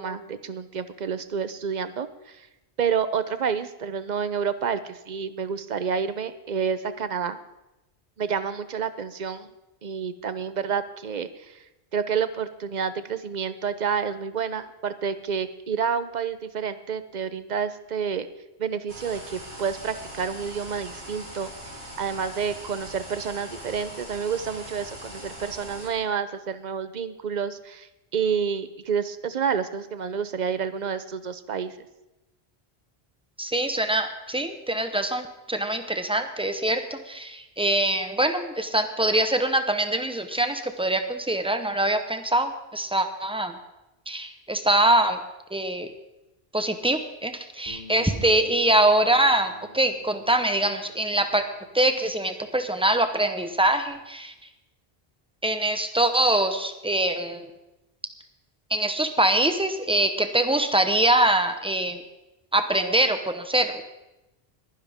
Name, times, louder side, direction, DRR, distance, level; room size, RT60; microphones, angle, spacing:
voice 1, 0.0-2.5 2.8-7.4 8.2-9.5 9.8-11.6 11.9-18.3 18.6-31.8, right 7 dB, 50° right, 12 dB, 0.8 m, -29 dB
Cassette Tape Play, 18.9-25.9, equal, 70° right, 3.3 m, -41 dB
voice 2, 33.4-43.5 44.1-45.2 45.5-45.9 46.5-51.4 51.7-54.3 55.4-57.5 58.7-62.0 62.5-63.8, right 1 dB, 5° right, 8 dB, 0.9 m, -24 dB
Bass guitar, 47.7-53.9, left 1 dB, 45° left, 3.5 m, -50 dB
21.0 x 10.5 x 3.6 m, 0.97 s
omnidirectional pair, 1.0 m